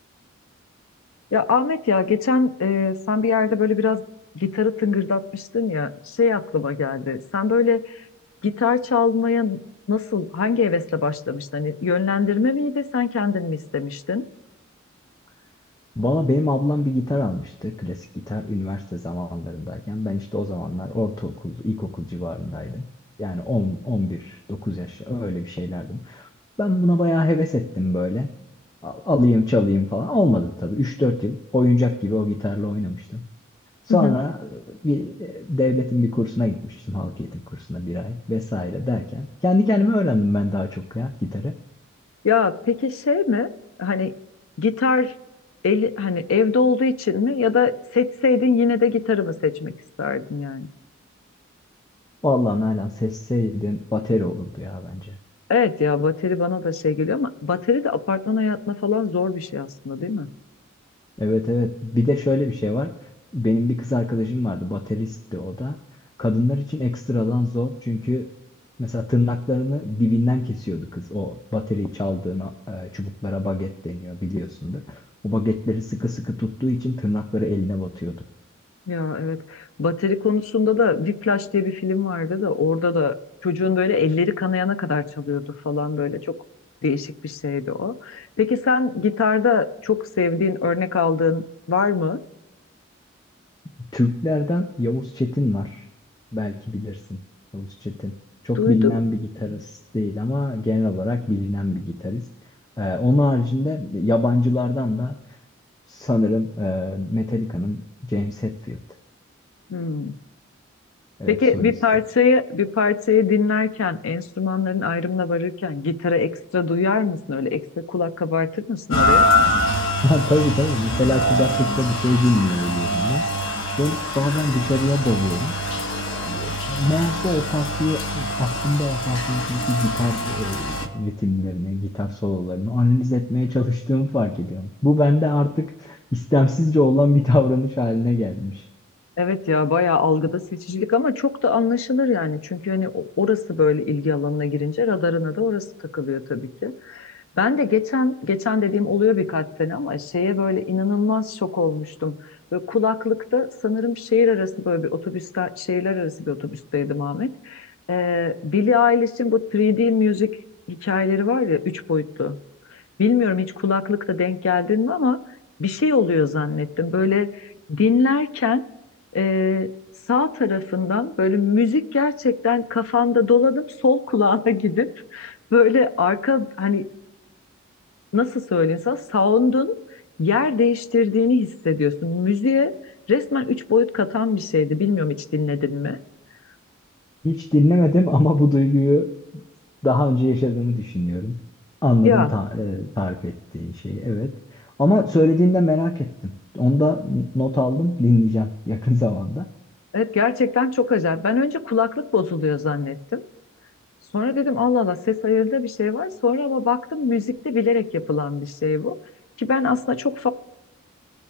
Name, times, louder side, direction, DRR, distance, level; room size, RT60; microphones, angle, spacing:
voice 1, 1.3-4.0 4.4-7.8 8.4-9.6 9.9-14.2 33.9-34.2 42.2-43.5 43.8-44.1 44.6-45.1 45.6-49.7 50.0-50.7 55.5-60.3 78.9-83.1 83.4-86.2 86.8-91.4 91.7-92.2 98.6-99.0 109.7-110.1 111.3-117.6 117.9-119.3 139.2-140.4 140.7-145.6 145.9-152.1 152.5-160.3 160.7-161.6 161.9-162.4 163.0-165.2 165.6-167.3 167.7-168.6 169.1-169.7 170.1-174.9 175.1-176.8 178.1-179.7 180.2-182.7 183.1-186.0 192.0-192.3 199.9-203.2 204.1-208.9 209.4-210.3, left 5 dB, 85° left, 11 dB, 0.5 m, -21 dB
voice 2, 16.0-22.9 23.2-26.3 26.6-28.3 28.8-33.2 33.8-41.6 52.2-55.2 61.2-62.9 63.3-65.8 66.2-68.3 68.8-78.2 93.9-95.8 96.3-97.2 97.5-98.2 98.4-102.2 102.8-105.2 105.9-107.8 108.1-108.8 111.2-111.7 120.0-125.5 126.2-138.7 187.2-189.4 189.8-191.4 191.8-199.5, left 2 dB, 20° left, 6 dB, 0.5 m, -23 dB
Rain, 118.9-130.9, left 1 dB, 70° left, 1.6 m, -24 dB
19.0 x 7.1 x 3.5 m, 0.98 s
head